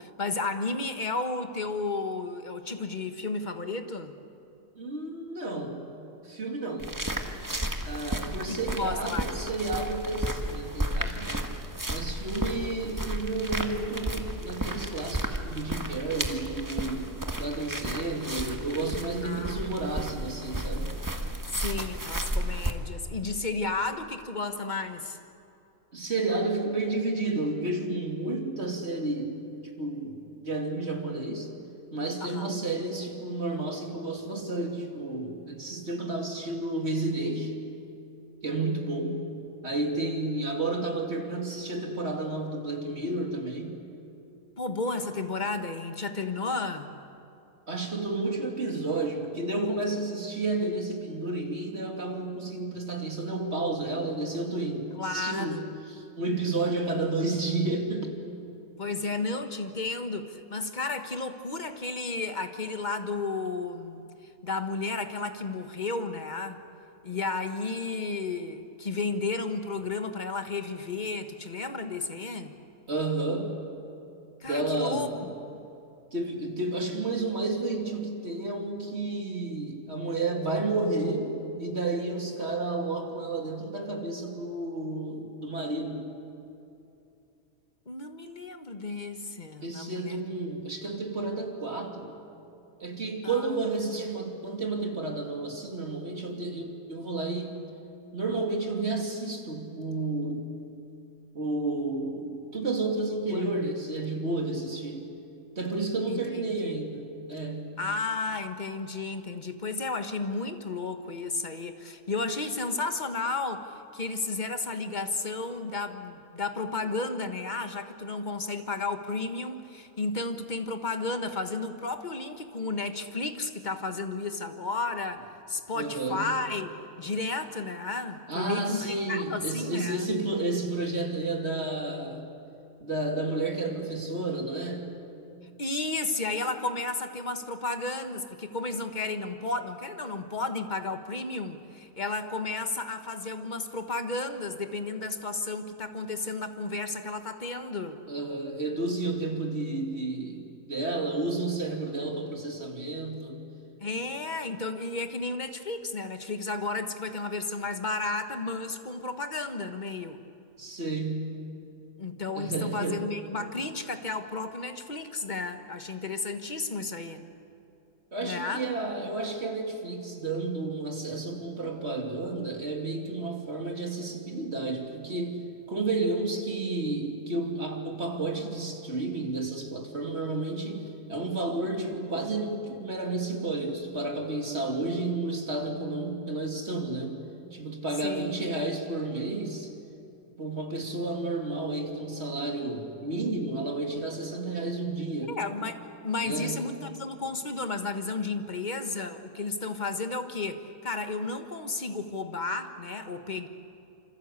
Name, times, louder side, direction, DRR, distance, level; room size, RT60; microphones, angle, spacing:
voice 1, 0.0-4.2 8.3-9.3 19.2-19.7 21.5-25.2 32.2-32.5 44.6-46.9 54.9-55.7 58.8-64.0 64.4-66.6 67.0-72.5 74.4-75.6 87.9-90.2 93.2-93.6 103.3-103.5 106.1-106.8 107.8-126.7 127.0-130.1 135.6-148.0 153.8-160.2 162.0-167.2 168.2-168.7 188.0-188.4 195.3-203.5, left 3 dB, 35° left, 7 dB, 1.5 m, -33 dB
voice 2, 4.7-5.9 6.2-6.9 7.8-11.5 11.9-17.1 17.4-20.9 25.9-29.4 29.8-31.5 31.9-37.5 38.4-39.2 39.6-43.8 47.7-55.6 55.9-58.2 72.9-73.6 74.4-75.2 76.1-86.1 89.6-92.2 92.8-97.6 98.1-100.5 101.3-105.1 105.6-107.7 125.7-126.3 128.3-132.2 132.8-134.9 148.1-153.4 160.6-161.4 162.3-163.0 168.1-175.4 175.7-187.2 187.5-189.7 190.4-195.4 196.2-196.7, right 2 dB, 45° right, 2 dB, 3.1 m, -31 dB
sound 1, 6.8-22.7, right 1 dB, 15° right, 1.6 m, -33 dB
27.0 x 25.5 x 8.3 m, 2.7 s
omnidirectional pair, 1.5 m